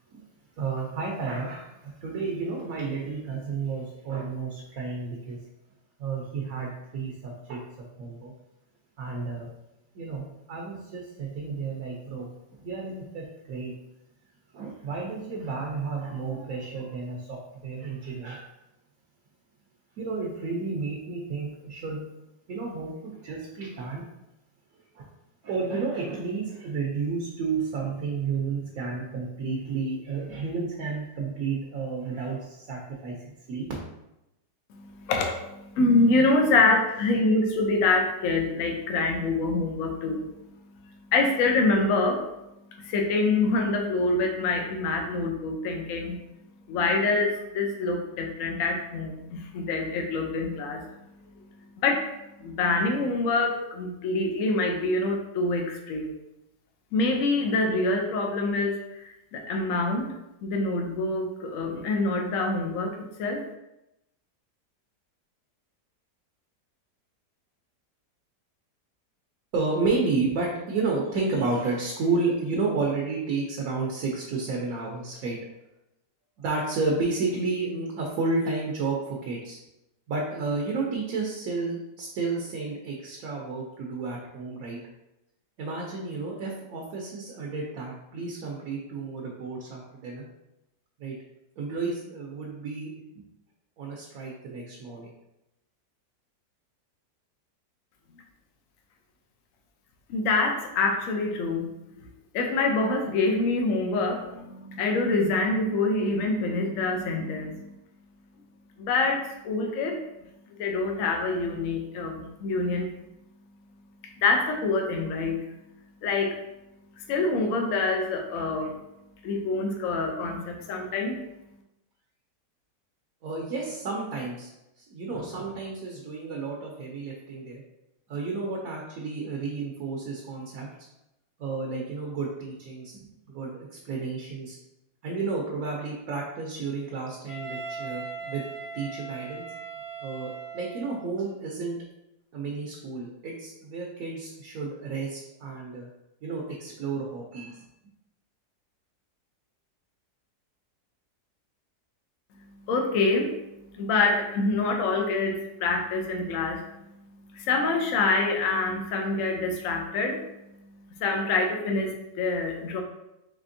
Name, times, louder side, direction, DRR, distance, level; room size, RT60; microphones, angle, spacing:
voice 1, 0.6-5.4 6.0-8.3 9.0-9.5 9.9-13.7 14.5-18.5 20.0-22.0 22.5-24.1 24.9-25.1 25.4-33.7 69.5-75.4 76.4-79.6 80.1-84.8 85.6-90.2 91.0-91.1 91.6-93.2 93.8-95.1 123.2-124.5 124.8-127.6 128.1-130.7 131.4-133.0 133.3-134.6 135.0-138.4 138.7-139.4 140.0-141.8 142.3-145.9 146.2-147.6, right 4 dB, 65° right, -1 dB, 1.0 m, -31 dB
voice 2, 34.7-40.3 41.1-42.2 42.8-46.1 46.7-50.8 51.8-52.0 52.4-56.1 56.9-60.1 60.4-63.4 100.1-101.7 102.3-107.7 108.8-110.0 110.6-112.9 114.2-115.4 116.0-116.3 117.1-118.8 119.2-121.2 152.7-153.3 153.7-156.6 157.3-160.2 161.0-162.8, left 3 dB, 65° left, 2 dB, 0.9 m, -26 dB
Wind instrument woodwind instrument, 137.3-141.1, right 4 dB, 45° left, 1.1 m, -39 dB
4.3 x 3.2 x 2.6 m, 0.90 s
omnidirectional pair, 1.8 m